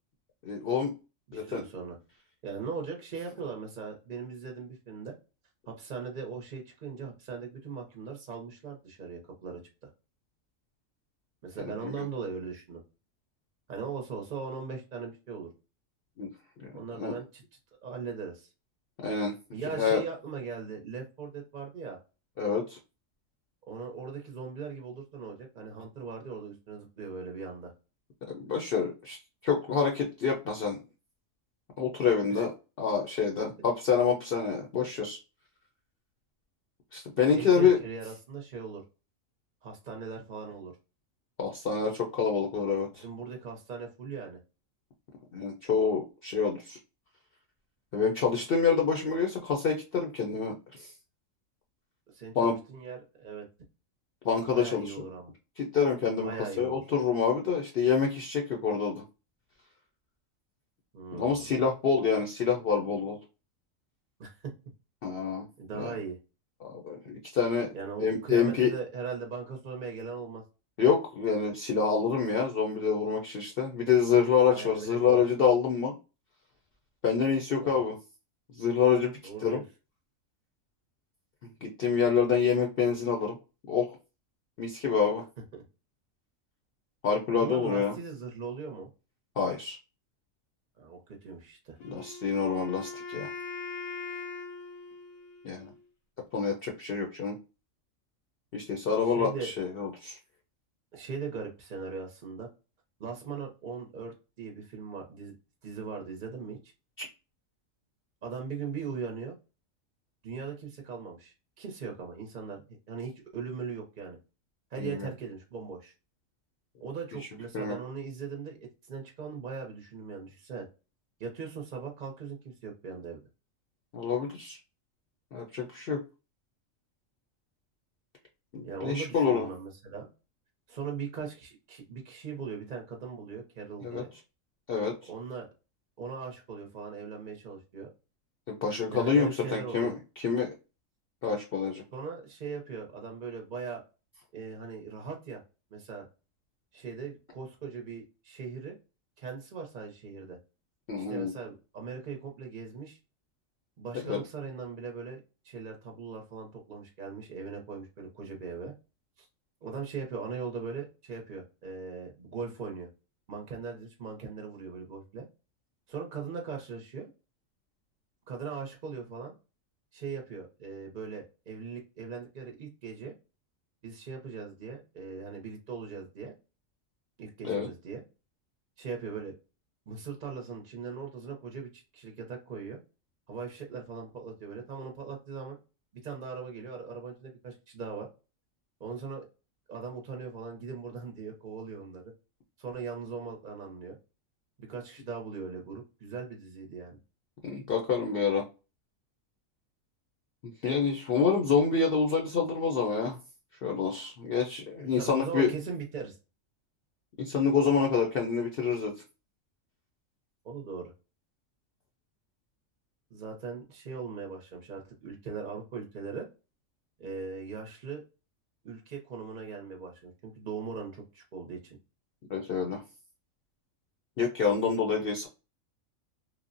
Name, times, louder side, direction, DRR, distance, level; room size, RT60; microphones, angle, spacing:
voice 1, 0.4-0.9 1.3-1.6 11.6-12.1 16.2-16.3 16.6-16.7 17.0-17.1 19.0-19.3 19.7-20.0 22.4-22.8 28.3-29.2 29.4-30.8 31.8-32.5 32.8-35.2 36.9-37.8 41.4-43.0 45.3-46.8 47.9-50.9 52.3-52.6 54.2-54.9 55.6-56.3 56.6-59.0 61.1-63.2 65.0-65.5 65.7-65.9 66.6-67.7 68.0-68.7 70.8-75.9 77.0-78.0 78.5-79.1 79.4-79.6 81.6-83.4 83.7-84.0 84.6-85.2 87.0-87.9 89.4-89.8 91.8-93.3 95.4-95.7 96.3-97.4 98.5-100.2 107.0-107.1 114.8-115.1 117.5-117.8 123.9-124.6 125.3-126.0 128.5-129.5 133.8-134.0 134.7-134.9 138.5-140.5 141.2-141.8 150.9-151.3 154.0-154.2 177.4-177.7 197.4-198.4 200.6-203.2 203.6-205.5 207.2-208.9 222.3-222.8 224.2-225.3, left 6 dB, 60° left, 1 dB, 0.6 m, -27 dB
voice 2, 1.3-2.0 2.4-5.2 5.7-9.9 11.4-12.8 13.7-15.5 16.7-17.4 17.8-18.5 19.5-22.0 23.7-27.7 32.3-32.4 37.3-38.8 39.6-40.7 43.0-44.4 52.1-53.5 54.5-55.3 56.2-56.8 60.9-61.5 64.2-64.5 65.6-66.2 67.7-70.4 74.5-75.2 77.6-77.8 79.2-79.6 87.3-88.9 90.8-91.8 99.0-99.5 100.9-102.5 103.0-105.4 105.6-106.6 108.2-109.4 110.2-114.2 114.7-115.9 116.8-118.6 118.9-120.7 121.2-123.2 128.6-130.1 130.7-134.1 135.1-135.5 136.0-137.9 138.9-140.0 141.9-143.8 144.3-145.4 145.7-146.1 146.7-148.8 149.2-150.4 151.0-153.0 153.8-158.7 159.2-159.3 159.6-162.9 163.3-165.3 165.9-167.1 168.3-169.3 169.9-173.1 173.8-176.3 177.2-178.0 178.8-179.3 179.9-182.8 183.3-185.6 186.0-188.1 188.8-189.2 189.7-192.1 192.6-194.0 194.6-197.0 205.0-206.2 210.4-210.9 213.1-216.3 217.0-218.0 218.6-221.8, right 5 dB, 45° right, 2 dB, 0.7 m, -39 dB
Wind instrument woodwind instrument, 91.8-95.8, left 4 dB, 90° left, 1.3 m, -41 dB
3.1 x 2.0 x 2.5 m, 0.30 s
omnidirectional pair, 1.4 m